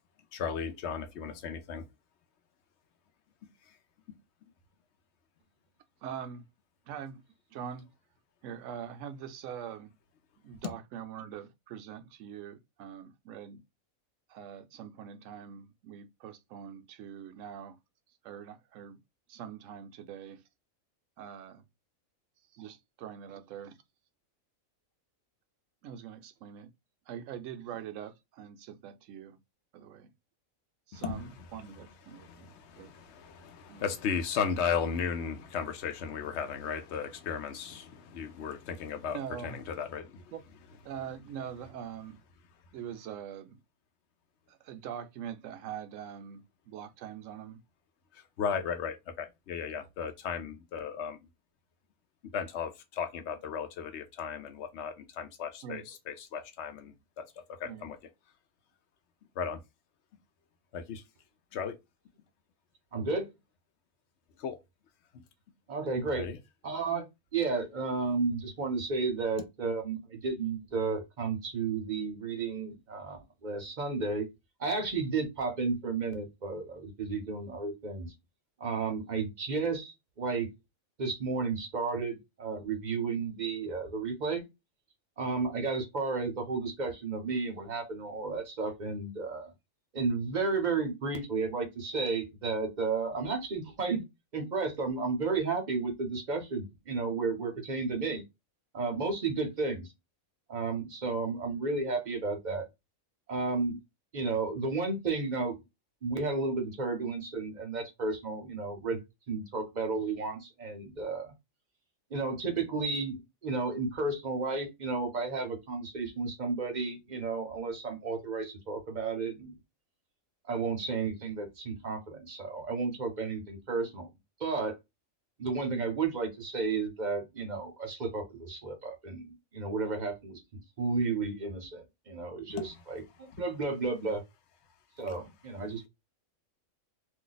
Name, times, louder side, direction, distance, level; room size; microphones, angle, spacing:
voice 1, 0.3-1.8 3.7-3.8 4.1-4.2 30.9-31.2 32.1-40.3 48.1-51.2 52.3-58.0 59.4-59.6 60.7-61.0 61.5-61.8 64.4-64.6 66.1-66.4 132.6-132.7 133.4-133.5, left 6 dB, 65° left, 0.8 m, -36 dB
voice 2, 6.0-6.5 6.9-7.2 7.5-7.9 8.4-9.9 10.4-13.6 14.3-17.8 18.2-19.0 19.3-20.4 21.2-21.6 22.5-23.7 25.8-26.7 27.1-29.4 29.7-30.1 30.9-32.9 33.7-33.9 39.1-39.6 40.3-40.4 40.8-42.2 42.7-43.6 44.5-47.6 55.6-55.9 57.6-57.9, right 8 dB, 70° right, 0.9 m, -43 dB
voice 3, 62.9-63.3 65.7-66.3 66.6-67.1 67.3-74.3 74.6-78.1 78.6-80.5 81.0-84.4 85.2-89.5 89.9-94.0 94.3-98.2 98.7-99.9 100.5-102.7 103.3-103.8 104.1-105.6 106.0-109.0 109.3-111.3 112.1-119.5 120.5-124.1 124.4-124.7 125.4-130.4 130.8-134.2 135.0-135.9, right 4 dB, 45° right, 0.7 m, -32 dB
2.5 x 2.3 x 3.9 m
omnidirectional pair, 1.4 m